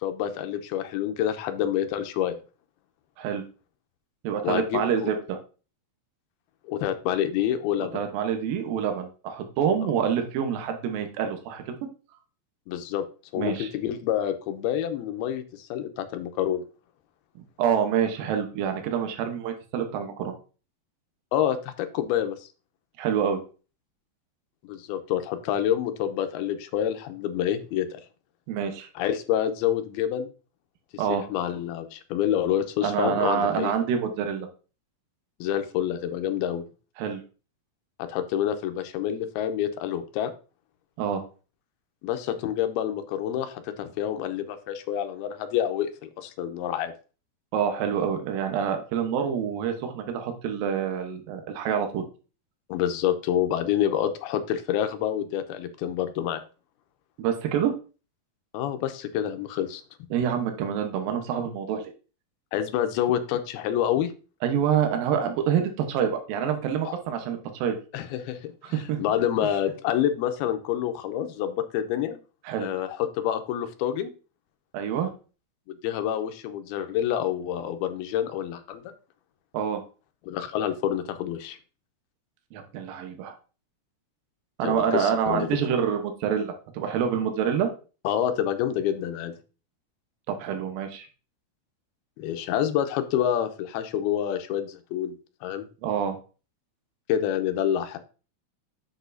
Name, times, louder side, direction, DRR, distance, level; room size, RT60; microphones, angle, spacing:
voice 1, 0.0-2.4 4.4-5.1 6.7-8.0 12.7-13.0 13.3-16.6 21.3-22.5 24.7-28.0 29.0-30.3 31.1-33.8 35.4-36.6 38.0-40.3 42.0-46.9 52.7-56.4 58.5-59.8 62.5-64.1 66.9-67.0 67.9-72.2 72.6-74.1 75.8-78.8 80.2-81.6 84.6-85.5 88.0-89.3 92.2-95.2 95.4-95.7 97.1-98.0, left 10 dB, 90° left, 8 dB, 2.6 m, -27 dB
voice 2, 4.2-5.4 7.9-11.8 13.4-13.7 17.4-20.4 23.0-23.4 28.5-28.9 31.0-31.2 32.8-34.5 37.0-37.2 41.0-41.2 47.5-52.0 57.2-57.7 60.1-61.9 64.4-67.8 68.7-69.0 72.4-72.7 74.7-75.1 79.5-79.8 82.5-83.4 84.6-87.7 90.3-91.1 95.8-96.2, right 8 dB, 75° right, 6 dB, 2.7 m, -27 dB
7.8 x 6.2 x 2.7 m, 0.35 s
omnidirectional pair, 4.4 m